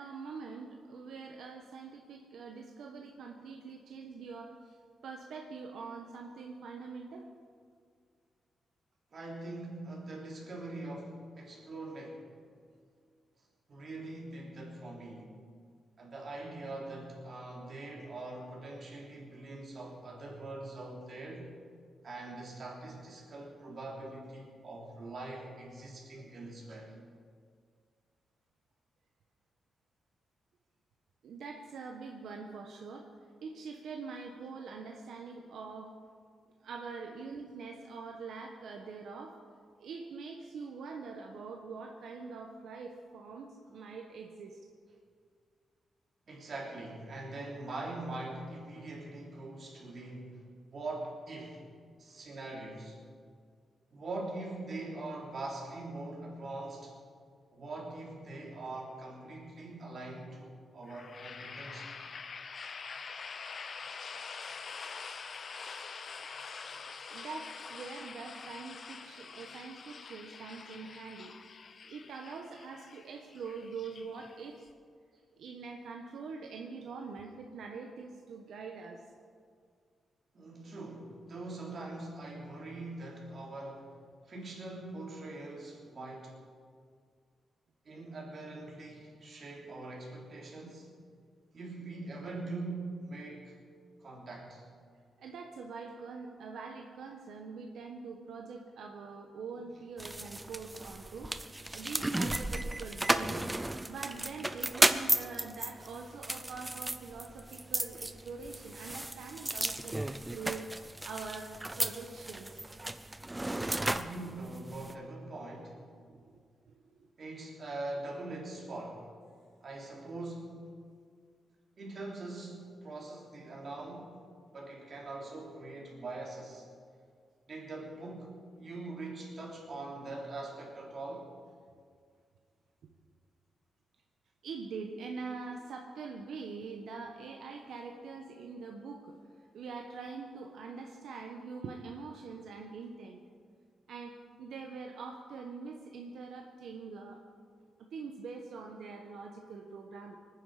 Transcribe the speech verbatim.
a moment where a scientific uh, discovery completely changed your perspective on something fundamental? I think uh, the discovery of exploded really did that for me. And the idea that uh, there are potentially billions of other worlds out there and the statistical probability of life existing elsewhere. That's a big one for sure. It shifted my whole understanding of our uniqueness or lack uh, thereof. It makes you wonder about what kind of life forms might exist. Exactly. And then my mind immediately goes to the what if scenarios. What if they are vastly more advanced? What if they are completely aligned to our comprehension? That's where the science fiction, uh, science fiction comes in handy. It allows us to explore those what ifs in a controlled environment with narratives to guide us. Mm, true, though sometimes I worry that our fictional portrayals might inadvertently shape our expectations if we ever do make contact. And that's a, wide con- a valid concern. We tend to project our own fears and hopes onto these hypothetical beings. But then, isn't uh, that also a part of philosophical exploration, understanding ourselves through our projections? You uh, got a good point. It's a double edged sword. I suppose it helps us process the unknown, but it can also create biases. Did the book you read touch on that aspect at all? It did, in a subtle way. The A I characters in the book, we are trying to understand human emotions and intent, and they were often misinterpreting uh, things based on their logical programming.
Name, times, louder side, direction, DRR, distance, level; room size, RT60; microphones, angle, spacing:
voice 1, 0.0-4.8 5.0-7.3 31.2-33.1 33.4-36.0 36.6-39.4 39.8-44.6 66.9-71.5 71.8-74.6 75.4-79.0 95.2-103.4 103.9-110.7 111.0-112.6 116.1-117.1 134.4-139.2 139.5-143.2 143.9-147.2 147.8-150.1, right 4 dB, 75° right, 2 dB, 1.2 m, -44 dB
voice 2, 9.1-12.3 13.7-15.3 16.0-21.6 22.0-26.9 46.3-50.4 50.7-51.7 52.0-53.0 53.9-56.9 57.5-61.9 80.3-83.9 84.3-86.4 87.8-90.9 91.5-93.6 94.0-94.6 113.8-115.9 117.2-119.1 119.6-120.7 121.8-124.2 124.5-126.7 127.5-131.3, right 2 dB, 40° right, -2 dB, 3.4 m, -42 dB
empty-toilet-cistern, 60.9-74.7, left 5 dB, 40° left, 0.6 m, -45 dB
sound 1, 100.0-114.9, right 1 dB, 10° right, 0.5 m, -34 dB
25.0 x 9.8 x 5.0 m, 2.1 s
wide cardioid pair, 180°, 0 cm